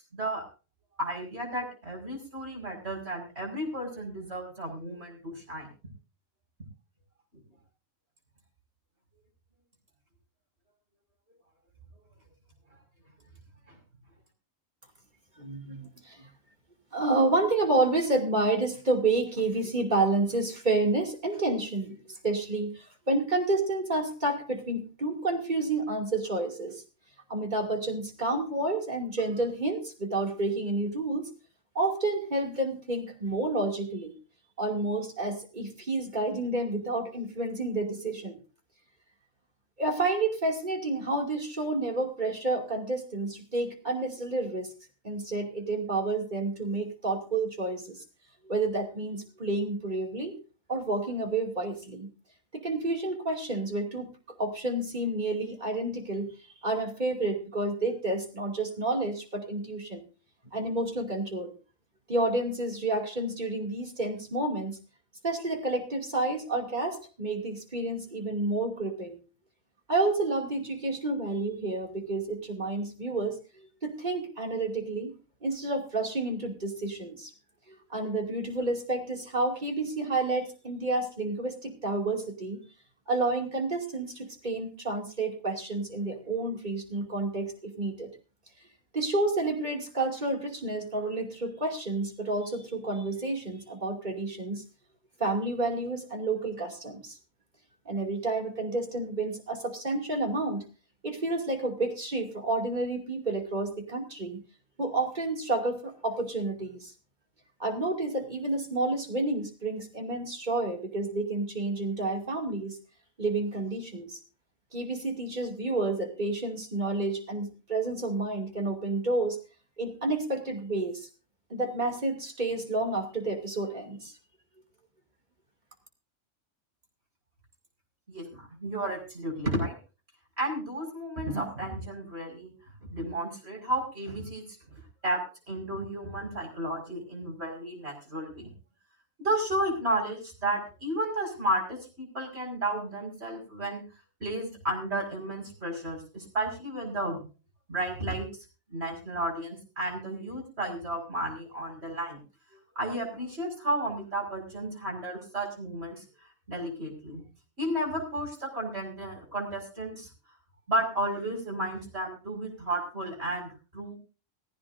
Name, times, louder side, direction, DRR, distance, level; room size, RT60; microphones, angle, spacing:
voice 1, 0.1-0.4 1.0-5.7 13.7-13.8 128.1-129.7 130.4-132.5 132.9-138.5 139.2-143.8 144.2-147.2 147.7-148.3 148.7-152.2 152.5-156.0 156.5-157.2 157.6-160.1 160.7-164.0, right 1 dB, 50° right, 1 dB, 5.8 m, -33 dB
voice 2, 15.4-16.3 16.9-26.8 27.3-31.3 31.7-34.1 34.6-38.4 39.8-44.7 45.0-48.0 48.4-50.4 50.7-52.1 52.5-56.3 56.6-60.0 60.5-61.5 62.1-64.8 65.2-69.2 69.9-75.1 75.4-77.3 77.7-82.6 83.1-88.1 88.9-94.6 95.2-97.2 97.8-100.6 101.0-104.4 104.8-106.9 107.6-112.8 113.2-114.2 114.7-119.4 119.8-121.1 121.5-124.1, right 2 dB, 35° right, 3 dB, 2.8 m, -30 dB
18.5 x 15.0 x 2.6 m, 0.33 s
omnidirectional pair, 1.4 m